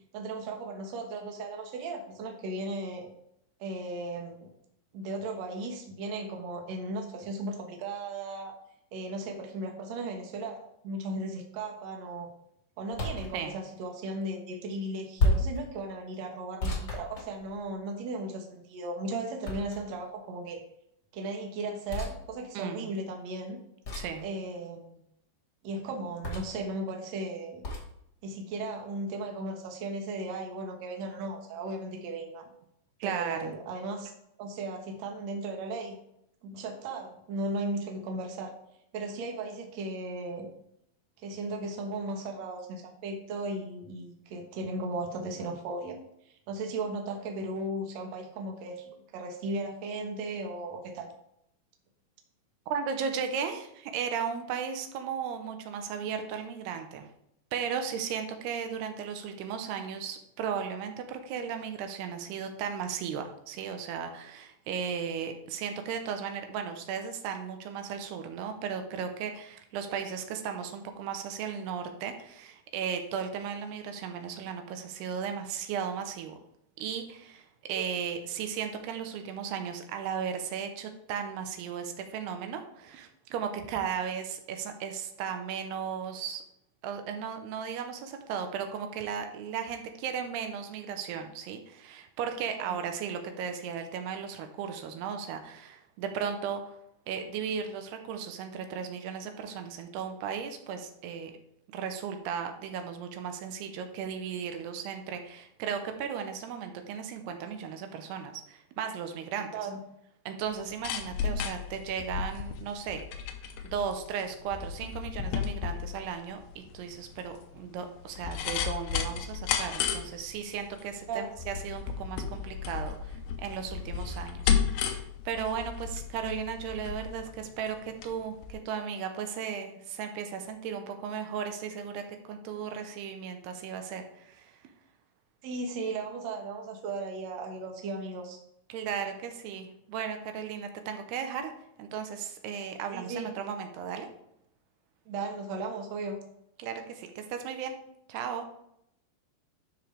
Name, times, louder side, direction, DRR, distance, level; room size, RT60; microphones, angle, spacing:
voice 1, 0.1-3.1 3.6-4.5 4.9-8.5 8.9-12.3 12.8-20.6 21.1-23.6 24.2-25.0 25.6-27.7 28.2-32.5 33.0-34.1 34.4-36.0 36.4-38.5 38.9-40.5 41.2-46.0 46.5-51.1 77.8-77.9 92.6-92.7 109.5-109.8 111.4-111.5 121.1-121.3 135.4-138.4 142.9-143.3 145.1-146.2, right 2 dB, 60° right, 2 dB, 1.9 m, -36 dB
sound 1, 12.9-13.3 15.2-15.6 16.6-17.8 19.4-20.0 21.9-22.2 23.8-24.2 26.2-26.6 27.6-27.9, left 1 dB, 40° left, 1.6 m, -30 dB
voice 2, 22.5-22.9 23.9-24.3 33.0-33.6 52.7-57.1 57.5-76.4 76.8-86.4 86.8-96.8 97.1-101.4 101.7-109.6 110.3-113.3 113.6-134.6 138.7-141.5 141.8-144.1 146.6-147.8 148.1-148.5, right 7 dB, 90° right, 6 dB, 2.9 m, -36 dB
sound 2, 110.5-128.1 128.4-128.5, left 7 dB, 80° left, 2.6 m, -33 dB
12.5 x 5.0 x 3.3 m, 0.75 s
omnidirectional pair, 4.7 m